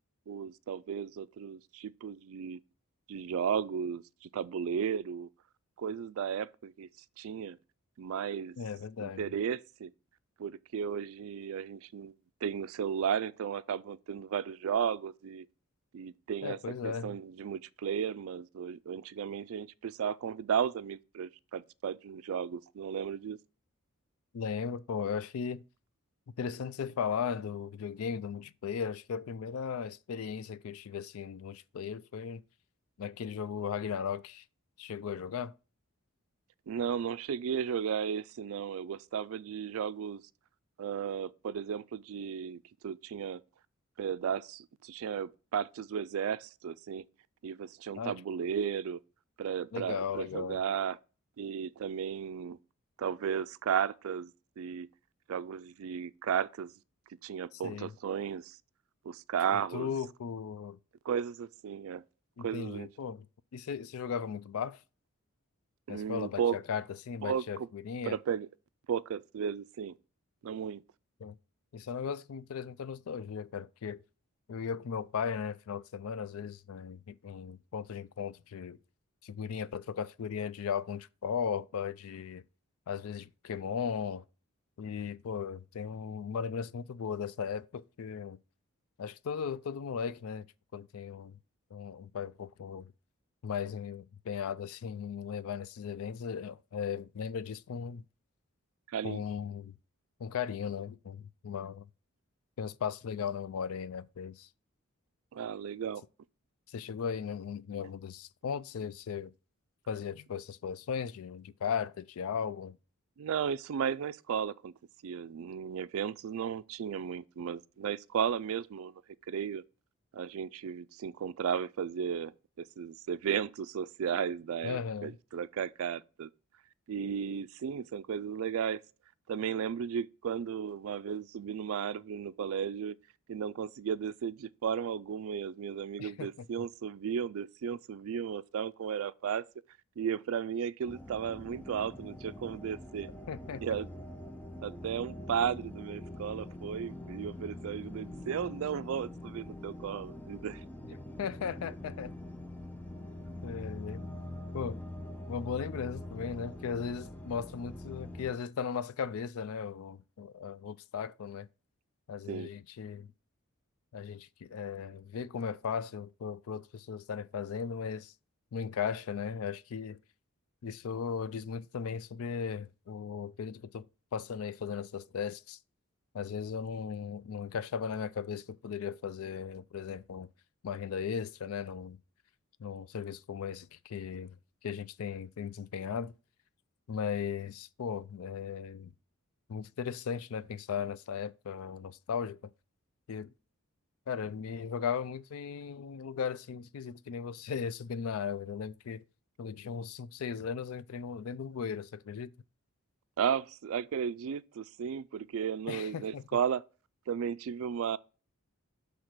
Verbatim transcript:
os talvez outros tipos de, de jogos de tabuleiro, coisas da época que se tinha É mais verdade. interesse, porque hoje a gente tem o celular, então acaba tendo vários jogos e, e tem É, essa pois é. questão de multiplayer, mas hoje- antigamente a gente precisava convidar os amigos para participar de uns jogos, não lembro disso. Lembro, pô. Eu acho que interessante você falar do videogame, do multiplayer. Acho que a primeira experiência que eu tive assim do multiplayer foi naquele jogo Ragnarok. Chegou a jogar? Não, não cheguei a jogar esse não. Eu gostava de jogos, ah, por exemplo, de que tu tinha pedaço, tu tinha partes do exército assim, e você tinha um Ah, tipo, tabuleiro para para legal, para legal. jogar e também talvez cartas e jogos de cartas que tinha Sei. pontuações, os Tipo, carros, truco. coisas assim, é. Coisas do Entendi. tipo. Pô, e você você jogava muito bafo? Na escola Hum, batia pouco, carta assim, batia pouco para figurinha? pegar, poucas vezes sim, não muito. Pô, isso é um negócio que me traz muita nostalgia, cara, porque eu ia com meu pai, né, final de semana, às vezes, né, em, em ponto de encontro de figurinha para trocar figurinha de álbum de Copa, de, às vezes, de Pokémon. E, pô, tem uma lembrança muito boa dessa época, porque acho que todo, todo moleque, né, tipo, quando tem um, um, um pai um pouco mais empenhado, assim, em levar nesses eventos, é, é, lembra disso com Carinho. com, com carinho, né? Com uma, tem um espaço legal na memória aí, né? Pra isso. Ah, legal. Você chegou aí em, em algum desses pontos? Você, você fazia, tipo, essas coleções de, de carta, de álbum? Não, isso mais na escola acontecia. Em eventos não tinha muito, mas na escola mesmo, no recreio, a gente se encontrava e fazia esses eventos sociais da época de Aham, trocar cartas. E sim, são coisas legais. Também lembro de quando uma vez eu subi numa árvore no colégio e não conseguia descer de forma alguma, e as minhas amigas desciam, subiam, desciam, subiam, mostravam como era fácil, e para mim aquilo estava muito alto, não tinha como descer. E a- até um padre da minha escola foi e ofereceu ajuda e disse: Eu não vou subir no teu colo. E daí, É, pô, uma boa lembrança também, né? Porque às vezes mostra muito que às vezes tá na nossa cabeça, né? O, o, o obstáculo, né? Às vezes a sim, gente, a gente é, vê como é fácil por, por outras pessoas estarem fazendo, mas não encaixa, né? Acho que isso diz muito também sobre o período que eu estou passando aí fazendo essas tasks. Às vezes eu não, não encaixava na minha cabeça que eu poderia fazer, por exemplo, uma renda extra, né, num, num serviço como esse que, que, que a gente tem, tem desempenhado. Mas, pô, é muito interessante, né, pensar nessa época nostálgica. E, cara, me jogava muito em lugar assim esquisito, que nem você subindo na árvore. Eu lembro que quando eu tinha uns cinco seis anos, eu entrei no, dentro de um bueiro, você acredita? ah, acredito, sim, porque no, na escola também tive uma.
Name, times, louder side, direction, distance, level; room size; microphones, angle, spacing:
voice 1, 0.3-2.6 3.1-5.3 5.8-6.9 7.2-7.6 8.0-8.6 9.0-9.9 10.4-12.1 12.4-15.5 15.9-16.6 16.8-23.4 36.7-40.2 40.8-43.4 44.0-47.0 47.4-49.0 49.4-51.0 51.4-52.6 53.0-54.9 55.3-56.7 57.2-58.6 59.1-59.9 61.1-62.0 62.4-62.9 65.9-66.6 67.2-67.7 68.1-68.5 68.9-70.0 70.4-70.8 98.9-99.2 105.3-106.0 113.2-114.7 115.0-118.9 119.3-119.6 120.1-126.3 126.9-128.8 129.3-133.0 133.3-139.4 140.0-143.1 143.6-143.9 144.6-150.6 162.3-162.5 203.2-206.6 207.1-208.0, right 7 dB, 70° right, 0.3 m, -34 dB
voice 2, 8.6-9.3 16.4-17.2 24.3-25.6 26.4-32.4 33.0-34.4 34.8-35.5 48.0-48.2 49.7-50.6 57.6-57.9 59.5-60.8 62.4-63.3 63.5-64.8 65.9-68.2 71.2-71.4 71.7-74.0 74.5-78.8 79.2-82.4 82.9-84.2 84.8-88.4 89.0-90.5 90.7-91.4 91.7-92.9 93.4-98.0 99.0-99.8 100.2-101.9 102.6-104.5 106.7-109.3 109.9-112.8 124.6-125.2 136.0-136.5 143.3-143.6 151.2-152.1 153.4-154.0 154.5-154.8 155.3-161.5 162.1-163.1 163.9-168.1 168.5-170.0 170.6-173.9 174.1-175.6 176.1-180.3 180.6-182.0 182.6-184.4 184.6-186.1 186.9-188.9 189.5-192.4 193.1-193.3 194.1-199.0 199.4-202.3 205.7-206.2, left 7 dB, 75° left, 0.4 m, -37 dB
sound 1, 140.8-158.3, left 1 dB, 10° left, 0.4 m, -44 dB
6.4 x 3.4 x 5.9 m
head